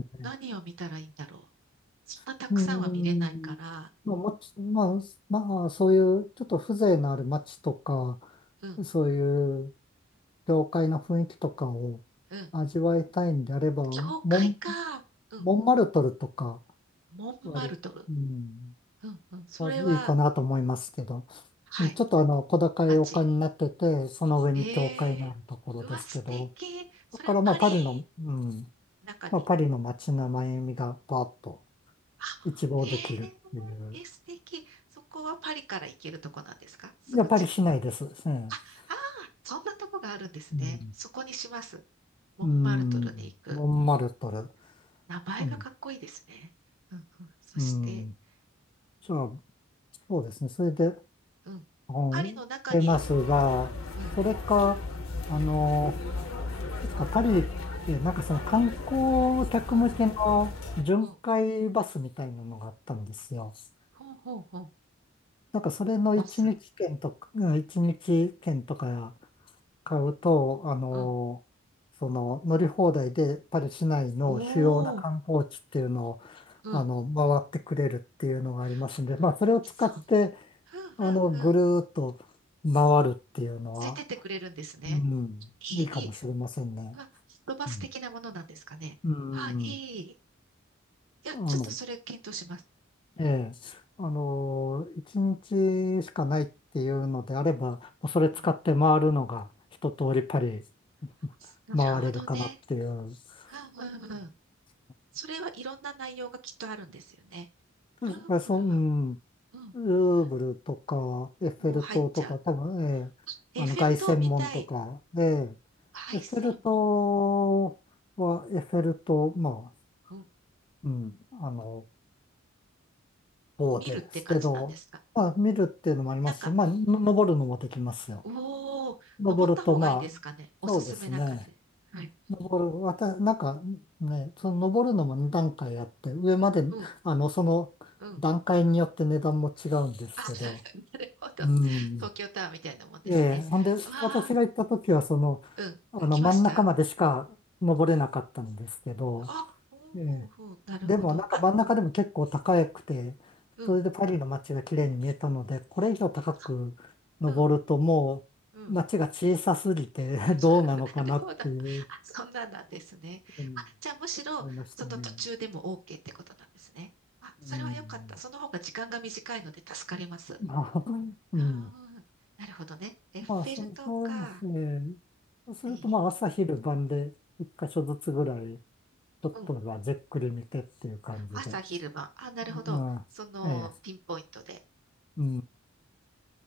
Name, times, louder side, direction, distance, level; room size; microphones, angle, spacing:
voice 1, 0.2-1.5 2.1-3.9 8.6-8.8 12.3-12.5 13.9-15.0 15.3-15.5 17.1-18.1 19.0-20.1 21.7-21.9 22.9-23.2 24.5-25.3 25.8-28.0 29.0-29.3 32.2-34.8 35.1-37.2 38.5-39.7 40.0-41.8 42.4-43.6 45.1-46.5 46.9-48.1 51.4-51.6 52.1-53.0 54.0-54.1 59.7-59.9 61.0-61.1 63.9-64.7 66.2-66.3 70.9-71.1 74.3-75.0 76.6-76.9 78.6-78.8 80.7-81.5 83.8-85.0 85.6-86.2 86.9-87.1 87.5-89.0 89.3-90.1 91.2-92.6 101.4-102.6 103.5-104.3 105.1-107.5 108.1-108.3 108.7-108.8 109.5-110.0 111.6-112.3 113.3-114.7 115.9-116.6 120.1-120.3 123.7-124.8 125.2-125.3 126.2-126.5 128.2-131.5 131.9-132.1 136.7-136.9 138.0-138.2 140.2-144.3 145.6-146.6 149.3-149.4 149.7-151.4 153.6-153.8 156.4-156.5 157.3-157.5 158.5-158.8 160.7-160.8 161.2-163.5 163.8-166.0 166.3-166.9 167.2-170.4 171.4-172.0 172.4-174.4 175.7-175.9 179.3-179.5 181.1-182.8 183.1-184.6, right 4 dB, 70° right, 0.6 m, -39 dB
voice 2, 2.5-3.5 4.1-8.2 8.8-9.7 10.5-12.0 12.5-14.5 15.4-16.6 17.5-17.7 18.1-18.7 19.6-21.4 21.8-26.5 27.3-28.7 29.3-31.6 32.6-33.3 33.5-34.0 37.1-38.5 40.5-40.9 42.4-43.1 43.5-44.5 45.4-45.6 47.6-48.1 49.1-49.4 50.1-51.0 51.9-52.3 52.7-53.7 54.2-54.8 55.3-55.9 57.0-57.5 57.9-60.5 60.8-63.5 65.5-69.1 69.9-71.4 72.0-75.4 75.7-76.4 76.7-80.3 81.0-82.1 82.6-84.0 84.9-85.4 85.7-87.0 87.7-87.8 89.0-89.7 91.3-91.7 93.2-96.5 96.7-99.5 99.8-100.6 101.7-103.2 108.0-109.2 109.7-113.1 113.6-115.5 116.1-117.7 118.2-119.7 120.8-121.8 123.6-124.0 124.3-124.8 125.2-128.2 129.2-130.1 130.7-131.4 132.4-137.7 138.2-140.6 141.4-142.0 143.1-145.4 145.9-147.3 147.6-149.3 149.9-150.3 150.8-153.1 153.7-156.7 157.2-158.2 158.7-161.8 163.4-163.6 164.4-165.1 167.4-167.8 170.4-171.7 173.3-175.0 175.5-177.1 177.6-178.6 179.2-181.5 182.7-183.0 183.4-183.7 185.2-185.4, left 3 dB, 25° left, 0.3 m, -27 dB
sound 1, 52.9-60.8, left 3 dB, 85° left, 0.7 m, -35 dB
6.1 x 2.3 x 3.4 m
head